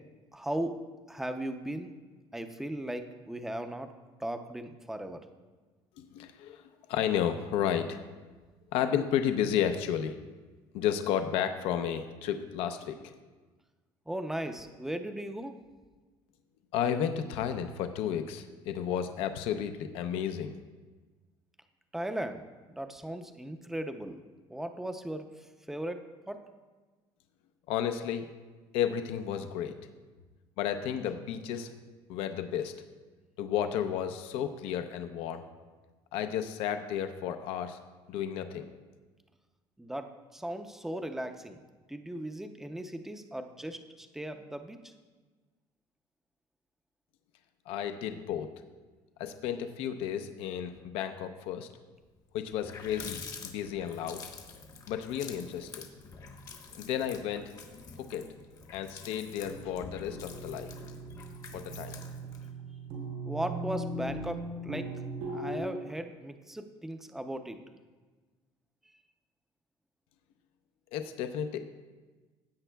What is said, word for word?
How have you been? I feel like we have not talked in forever. I know, right? I've been pretty busy actually. Just got back from a trip last week. Oh, nice. Where did you go? I went to Thailand for two weeks. It was absolutely amazing. Thailand. That sounds incredible. What was your favorite part? Honestly, everything was great. But I think the beaches were the best. The water was so clear and warm. I just sat there for hours doing nothing. That sounds so relaxing. Did you visit any cities or just stay at the beach? I did both. I spent a few days in Bangkok first, which was crazy, busy, and loud, but really interesting. Then I went Phuket and stayed there for the rest of the life, for the time. What was Bangkok like? I have heard mixed things about it. It's definitely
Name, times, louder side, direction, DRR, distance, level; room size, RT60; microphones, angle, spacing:
voice 1, 0.3-0.8 1.1-1.9 2.3-3.9 4.2-5.3 14.1-15.6 21.9-22.4 22.7-24.2 24.5-25.3 25.7-26.4 39.8-41.6 41.9-44.9 63.3-64.9 65.3-67.6, right 1 dB, 5° right, 7 dB, 0.5 m, -37 dB
voice 2, 6.0-6.6 6.9-8.0 8.7-10.2 10.7-13.1 16.7-20.5 27.7-28.3 28.7-29.7 30.6-31.7 32.1-32.7 33.4-35.4 36.1-37.8 38.1-38.7 47.7-48.5 49.2-51.7 52.3-54.2 54.9-55.9 56.8-57.5 58.1-58.3 58.7-60.7 61.5-62.0 70.9-71.6, left 9 dB, 70° left, 8 dB, 0.6 m, -32 dB
Water tap faucet, 52.1-52.2 52.4-62.5, left 5 dB, 40° left, 1.0 m, -47 dB
sound 1, 59.3-65.6, right 2 dB, 80° right, 3.1 m, -39 dB
16.0 x 8.1 x 2.3 m, 1.3 s
cardioid pair, 140°, 10 cm